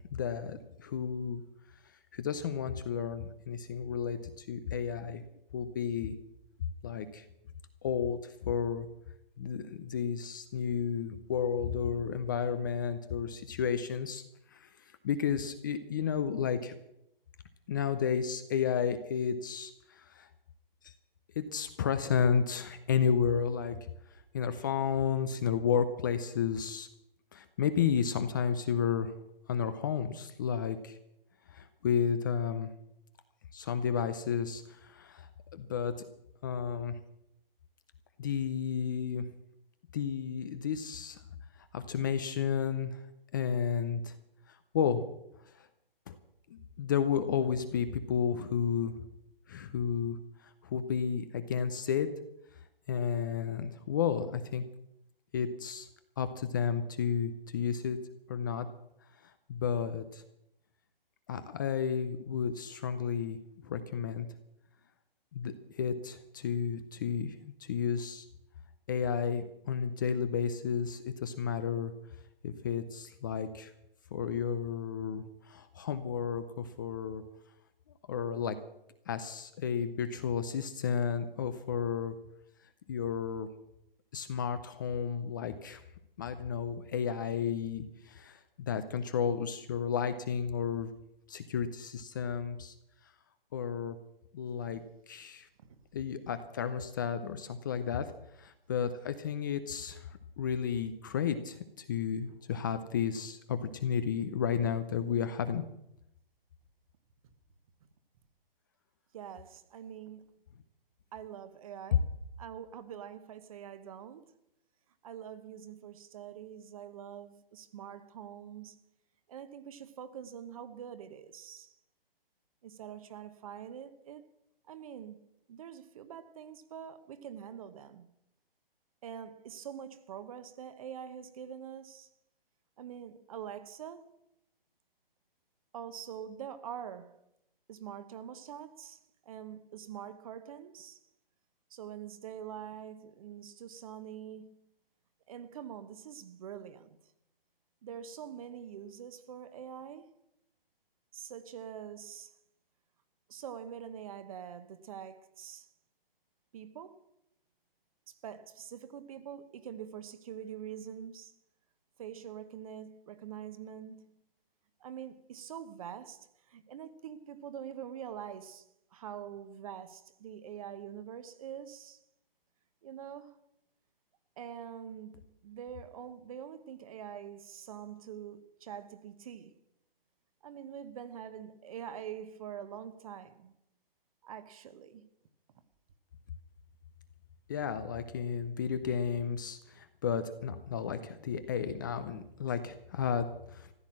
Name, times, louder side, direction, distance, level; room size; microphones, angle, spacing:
voice 1, 0.1-1.4 2.1-5.2 5.5-6.2 6.8-7.3 7.8-8.9 9.4-14.2 14.5-16.7 17.7-20.3 20.8-20.9 21.4-26.9 27.3-29.1 29.5-31.0 31.5-32.7 33.5-36.1 36.4-36.9 38.2-39.2 39.9-41.2 41.7-43.0 43.3-44.2 44.5-45.0 45.5-45.7 46.1-46.2 46.5-48.9 49.5-52.1 52.9-54.6 55.3-55.9 56.2-58.0 58.3-58.7 59.2-60.2 61.3-64.3 65.3-68.3 68.9-71.9 72.4-73.7 74.1-77.2 78.1-78.6 79.1-82.1 82.9-83.5 84.1-85.8 86.2-90.9 91.3-92.7 93.5-94.0 94.3-95.5 95.9-98.1 98.4-105.6 187.5-193.7, left 7 dB, 20° left, 0.5 m, -32 dB
voice 2, 109.1-110.3 111.1-112.1 112.4-114.4 115.0-118.8 119.3-121.8 122.6-124.2 124.7-128.1 129.0-132.1 132.8-134.2 135.7-137.2 137.7-141.0 141.7-144.6 145.3-147.0 147.8-150.1 151.1-152.3 153.3-155.7 156.5-157.0 158.1-161.3 162.0-164.1 164.8-168.7 168.9-172.0 172.8-173.4 174.4-179.5 180.4-183.5 184.2-185.0, right 9 dB, 35° right, 1.1 m, -45 dB
15.0 x 10.5 x 7.5 m
hypercardioid pair, 155°, 29 cm